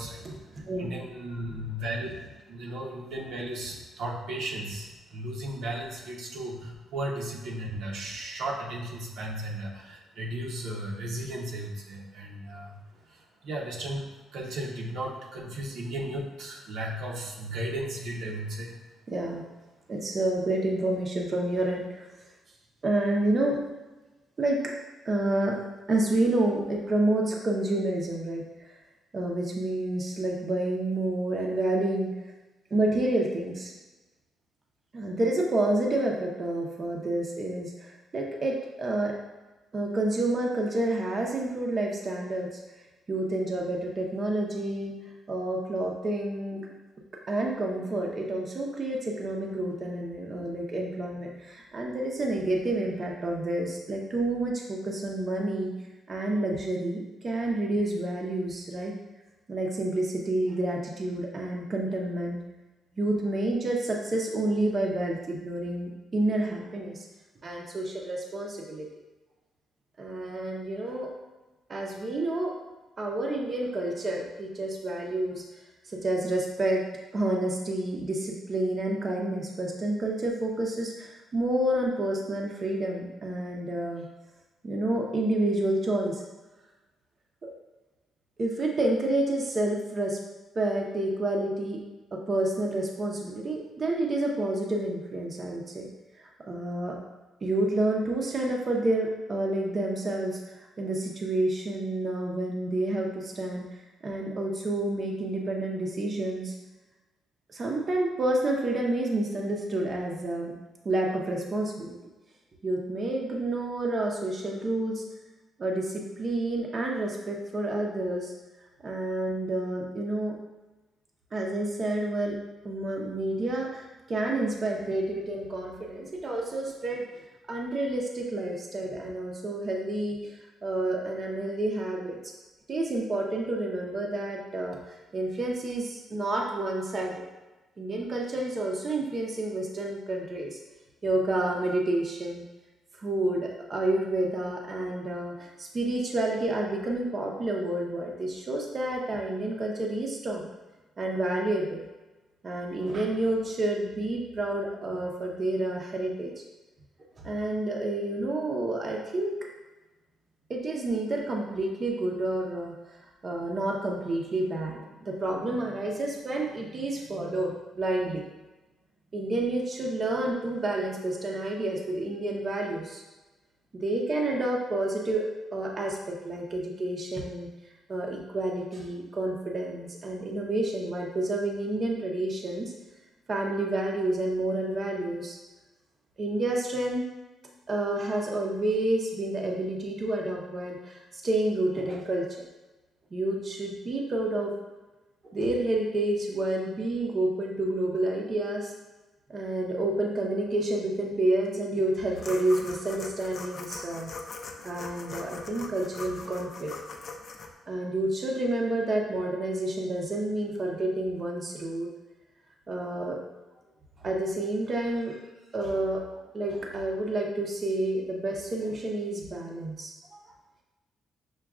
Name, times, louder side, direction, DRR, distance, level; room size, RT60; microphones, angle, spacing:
voice 1, 0.0-2.2 2.5-18.8, right 1 dB, 80° right, -2 dB, 0.7 m, -35 dB
voice 2, 0.6-0.9 19.1-19.4 19.9-22.1 22.8-23.6 24.4-24.6 25.0-25.6 25.9-28.7 29.1-32.2 32.7-33.7 34.9-39.1 39.7-42.5 43.1-44.9 45.3-46.6 47.3-55.7 56.1-58.9 59.5-62.4 63.0-67.1 67.4-68.9 70.0-71.1 71.7-72.5 73.0-75.4 75.9-76.8 77.1-84.1 84.6-86.2 87.4-87.5 88.4-90.2 90.6-91.8 92.1-95.9 96.2-97.0 97.4-100.4 100.8-103.6 104.0-106.5 107.5-110.5 110.8-112.0 112.6-115.0 115.6-118.3 118.8-120.3 121.3-122.4 122.6-127.0 127.5-132.2 132.7-137.2 137.8-140.6 141.0-142.4 143.0-150.4 151.0-151.8 152.4-156.3 157.2-159.3 160.5-162.7 163.2-168.2 169.1-173.0 173.7-175.2 175.5-177.5 177.9-182.7 183.3-185.4 186.2-187.0 187.7-192.3 193.1-194.5 195.3-198.7 199.3-204.1 204.6-206.7 207.7-211.9 212.7-213.2 214.0-215.2 215.5-216.0 216.3-220.2, right 1 dB, 40° right, -1 dB, 0.5 m, -29 dB
sound 1, 202.2-207.5, left 4 dB, 50° left, 0.4 m, -41 dB
5.8 x 2.2 x 2.3 m, 1.1 s
cardioid pair, 90°, 0 cm